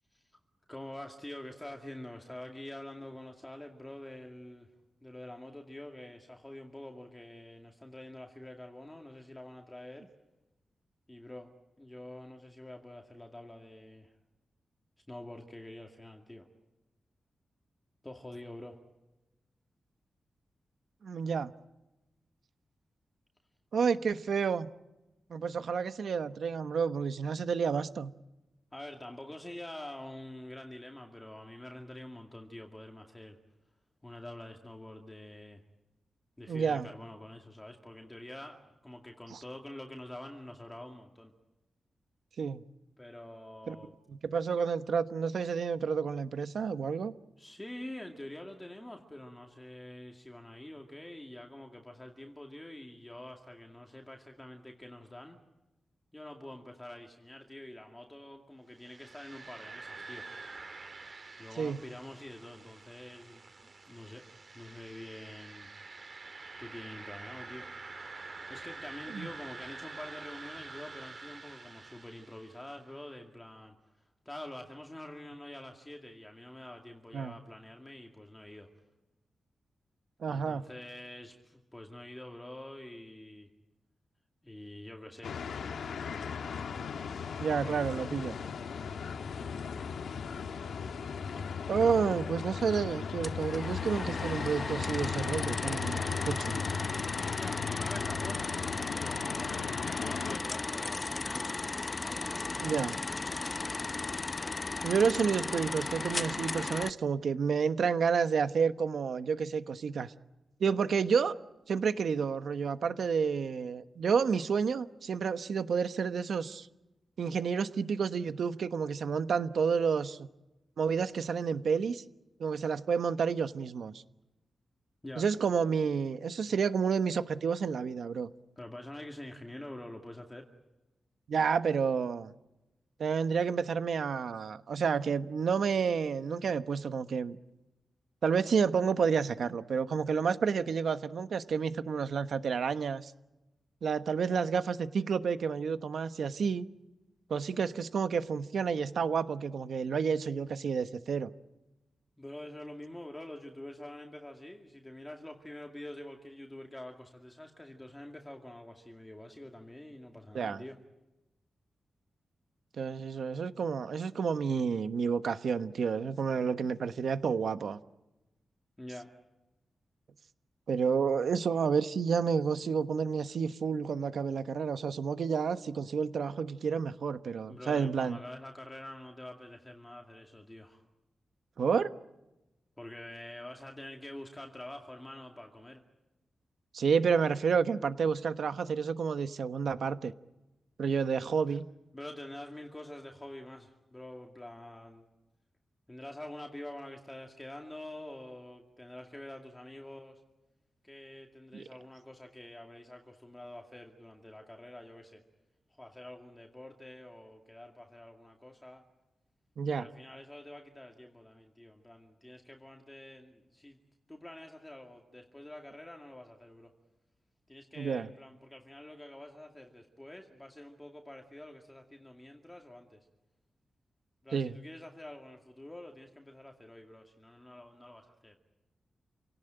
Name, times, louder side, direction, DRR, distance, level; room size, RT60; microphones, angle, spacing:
voice 1, 0.7-4.7 5.0-10.1 11.1-11.5 11.8-14.1 15.1-16.5 18.0-18.8 28.7-33.4 34.0-35.6 36.4-41.3 43.0-43.9 47.4-55.4 56.1-60.3 61.4-63.4 63.9-64.3 64.5-65.7 66.6-67.7 68.5-78.7 80.3-83.5 84.4-85.4 97.3-103.2 125.0-125.3 128.6-130.4 152.2-160.8 168.8-169.1 177.5-180.8 182.8-185.8 191.5-191.6 191.9-195.1 195.9-200.2 200.8-205.2 205.7-208.8 209.7-213.8 214.1-216.7 217.5-223.0 224.2-228.4, left 1 dB, 15° left, 2 dB, 2.2 m, -47 dB
voice 2, 21.0-21.5 23.7-24.7 25.3-28.1 36.5-36.9 42.4-42.6 43.7-43.8 44.2-47.1 61.6-61.8 69.1-69.3 77.1-77.3 80.2-80.6 87.4-88.4 91.7-96.5 102.6-102.9 104.8-110.1 110.6-111.4 111.7-116.7 117.2-120.3 120.8-122.0 122.4-123.9 125.2-128.3 131.3-132.3 133.0-137.4 138.2-143.1 143.8-146.7 147.3-151.3 160.3-160.6 162.8-167.8 170.7-178.2 181.6-181.9 186.7-190.1 190.8-191.6 201.5-201.6 209.6-209.8 217.8-218.1 224.3-224.5, right 6 dB, 75° right, 11 dB, 1.1 m, -30 dB
sound 1, 58.8-72.7, right 3 dB, 40° right, 1.8 m, -47 dB
sound 2, 85.2-100.4, left 6 dB, 90° left, 1.5 m, -37 dB
sound 3, 93.2-106.9, left 3 dB, 30° left, 0.8 m, -36 dB
28.5 x 18.0 x 9.0 m, 1.0 s
wide cardioid pair, 115°, 0 cm